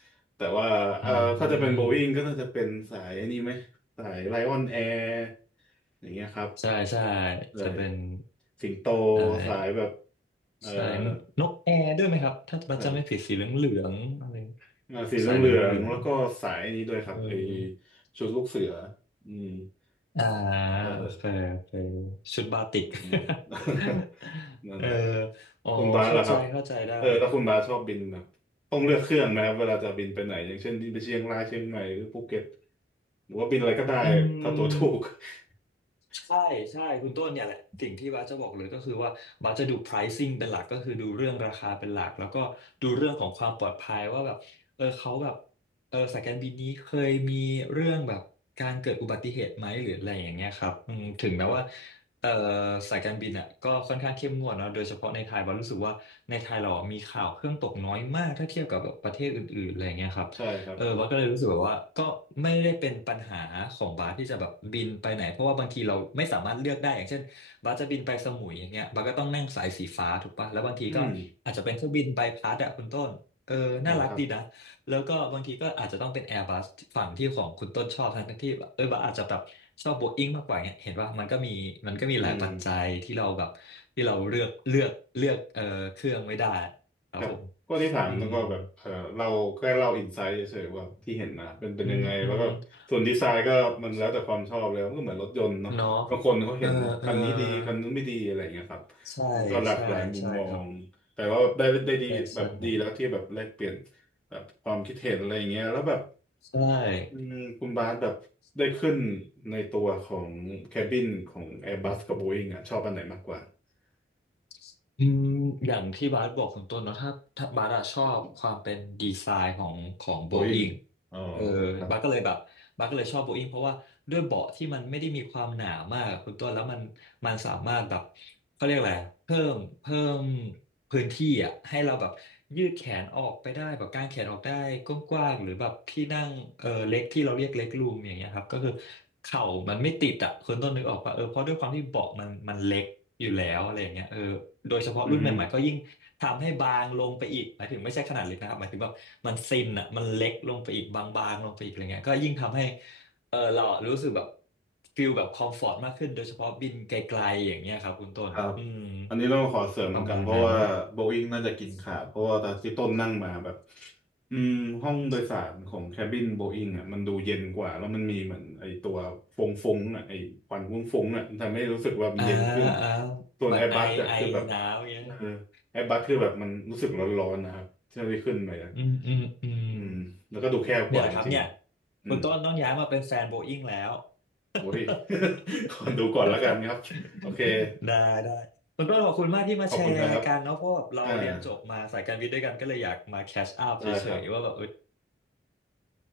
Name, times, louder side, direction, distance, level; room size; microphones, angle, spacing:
voice 1, 0.4-3.6 4.0-5.3 6.0-6.5 7.5-7.8 8.6-9.9 10.6-11.2 12.8-13.0 14.9-17.7 18.1-18.9 19.2-19.7 20.8-21.2 23.0-23.2 23.5-24.0 24.6-25.0 25.8-26.4 27.0-28.2 28.7-32.5 33.3-35.4 51.5-51.6 60.4-60.8 70.9-71.3 73.9-74.2 82.2-82.6 87.2-87.3 87.7-92.6 92.9-95.7 96.1-98.8 99.3-100.9 101.2-103.8 104.3-106.0 107.1-108.2 108.6-113.5 120.3-120.7 121.1-121.9 145.1-145.4 158.3-158.6 159.1-163.9 164.3-172.8 173.4-174.4 175.0-175.4 175.7-177.7 178.0-178.7 179.7-181.4 182.0-182.2 184.6-186.8 187.2-187.7 189.7-190.2 191.0-191.4 193.8-194.2, equal, 5° left, 2.1 m, -29 dB
voice 2, 1.0-1.9 6.6-8.2 9.2-9.5 10.6-14.5 15.3-15.8 17.1-17.6 20.1-23.4 23.8-27.2 34.0-34.9 36.1-45.3 45.9-48.2 48.6-52.0 52.2-71.1 71.5-73.2 73.5-76.7 76.9-86.7 87.1-87.4 88.1-88.6 91.8-92.6 95.7-96.1 96.6-97.7 99.0-100.6 102.1-102.7 106.5-107.1 114.6-114.7 115.0-120.7 121.3-123.8 124.1-128.3 128.6-130.5 130.9-142.8 143.2-145.9 146.2-153.0 153.3-154.2 155.0-159.1 159.9-160.6 172.2-173.2 173.5-175.2 178.8-180.0 180.9-181.5 182.1-184.0 184.5-185.0 185.5-186.0 186.3-186.4 186.9-188.5 188.8-194.7, left 2 dB, 65° left, 1.1 m, -29 dB
7.8 x 4.1 x 5.3 m
head